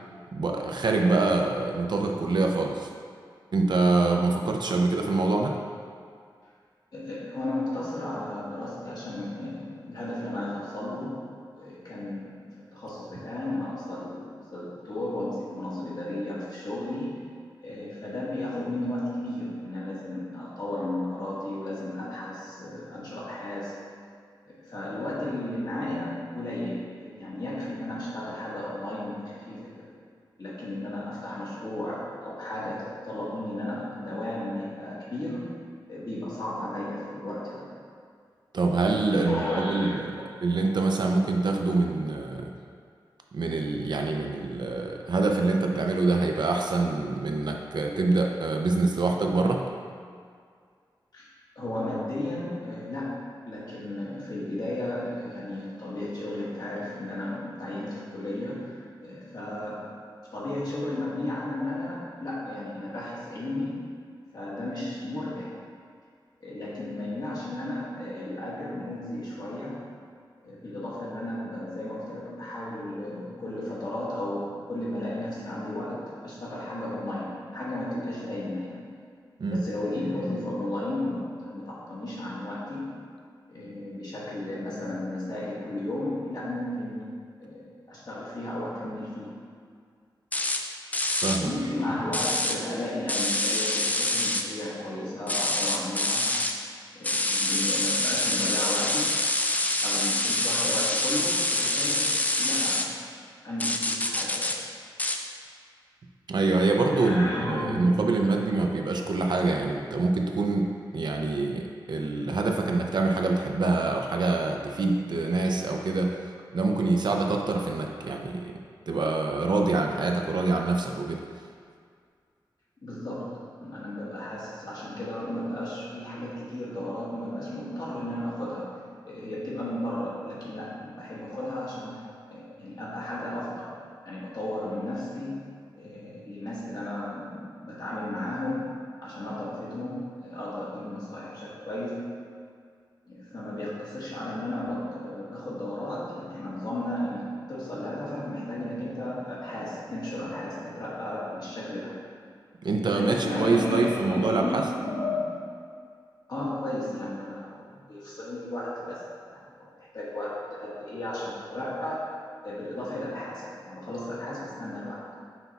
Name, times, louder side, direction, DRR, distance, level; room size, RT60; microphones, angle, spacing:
voice 1, 0.3-2.9 3.5-5.5 38.5-42.5 43.3-49.6 79.4-79.6 91.2-91.5 106.3-116.2 116.5-118.5 118.9-121.2 152.6-154.6, right 3 dB, 60° right, 2 dB, 0.4 m, -25 dB
voice 2, 6.9-11.2 11.5-12.4 12.7-17.2 17.6-23.7 24.4-29.7 30.4-35.5 35.9-37.7 39.0-40.3 51.1-51.3 51.5-53.2 53.5-59.9 60.3-63.8 64.3-65.5 66.4-69.8 70.4-78.8 79.5-82.9 83.5-87.1 87.4-89.3 91.4-96.3 96.9-99.2 99.8-102.9 103.2-104.5 106.9-107.8 108.2-108.3 108.6-109.0 122.8-123.3 123.6-128.8 129.1-133.7 134.0-135.4 135.8-138.7 139.0-142.1 143.1-152.0 152.8-155.3 156.3-157.6 157.9-162.1 162.4-165.0, left 1 dB, 55° left, -8 dB, 1.3 m, -34 dB
sound 1, 90.3-90.6 90.9-91.4 92.1-92.6 93.1-94.4 95.3-96.5 97.0-102.9 103.6-104.6 105.0-105.2, left 2 dB, 20° left, 0.3 m, -26 dB
5.8 x 2.3 x 4.0 m, 2.1 s
wide cardioid pair, 100°, 8 cm